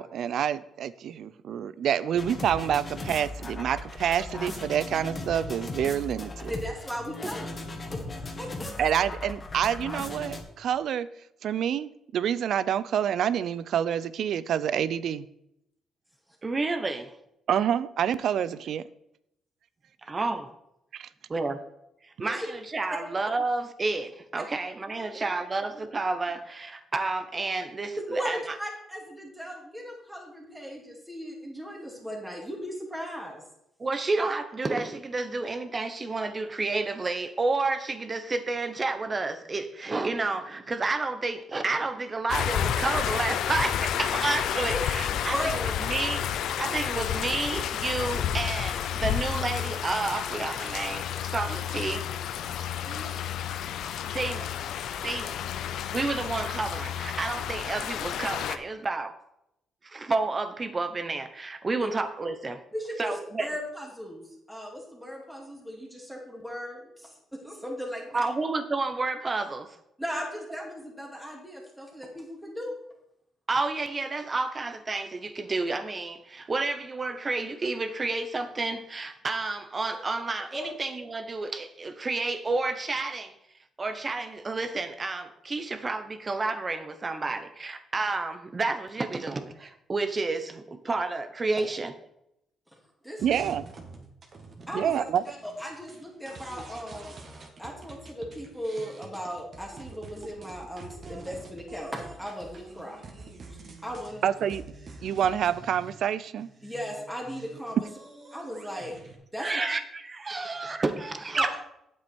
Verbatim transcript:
And I, I that when we talking about capacity, my capacity for that kind of stuff is very limited. That's why we come. And I and I, you know what? Color for me, the reason I don't color, and I didn't even color as a kid because of A D D. Really? Uh huh. I didn't color as a kid. Oh, well. My inner child loves it. Okay, my inner child loves the color, um, and this. Well, and I, as an adult, get a coloring page and see it. Join us one night. You'll be surprised. Well, she don't have to do that. She can just do anything she want to do creatively, or she can just sit there and chat with us. It, you know, because I don't think I don't think a lot of it was colorful last night. Honestly, I think it was me. I think it was me, you, and the new lady. Uh, I forgot her name. Something T. See, see, we were the one coloring. I don't think other people was coloring. It was about four other people up in there. We will talk. Listen. We should so, do some word puzzles. Uh, what's the word puzzles? Where you just circle the words, something like that. Oh, who was doing word puzzles? No, I'm just that was another idea of stuff that people could do. Oh yeah, yeah. That's all kinds of things that you could do. I mean, whatever you want to create, you can even create something um, on online. Anything you want to do, create or chatting. Or chatting. Listen, um, Keisha probably be collaborating with somebody. Um, that's what you'll be doing, which is part of creation. This yeah. Is, I, yeah. Was, I just looked at my. Um, I talked to the people about. I see what was in my um, investment account. I wasn't to cry. I was. Oh, so you you want to have a conversation? Yes, I need a conversation. I was like, that's.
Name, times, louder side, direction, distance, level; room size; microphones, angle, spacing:
voice 1, 0.0-6.5 8.8-11.1 11.4-15.3 17.5-18.8 20.9-21.1 93.2-93.6 94.7-95.2 104.2-104.6 105.0-106.5, right 9 dB, 70° right, 0.5 m, -27 dB
sound 1, 2.1-10.4, left 2 dB, 35° left, 1.7 m, -37 dB
voice 2, 6.5-7.5 7.9-8.8 22.2-22.5 28.1-33.4 43.9-44.0 44.7-44.8 45.3-45.6 51.5-51.6 52.8-53.3 61.8-61.9 62.7-63.1 63.4-68.3 70.0-72.8 80.5-80.7 93.0-93.4 94.7-97.1 97.6-103.0 103.5-104.3 106.6-107.8 108.3-108.9 109.3-109.5 111.3-111.5, equal, ahead, 2.5 m, -37 dB
voice 3, 16.4-17.1 20.0-20.5 21.3-21.6 22.0-28.6 33.8-52.0 54.1-54.5 55.0-55.4 55.8-59.2 59.8-62.6 63.0-63.5 68.1-69.8 73.5-83.3 83.8-91.9 109.4-111.6, right 3 dB, 30° right, 1.0 m, -30 dB
sound 2, 42.3-58.6, left 9 dB, 80° left, 0.6 m, -31 dB
sound 3, 93.2-106.0 106.4-109.2, right 3 dB, 45° right, 1.8 m, -46 dB
8.7 x 7.5 x 4.5 m
cardioid pair, 90°, 0 cm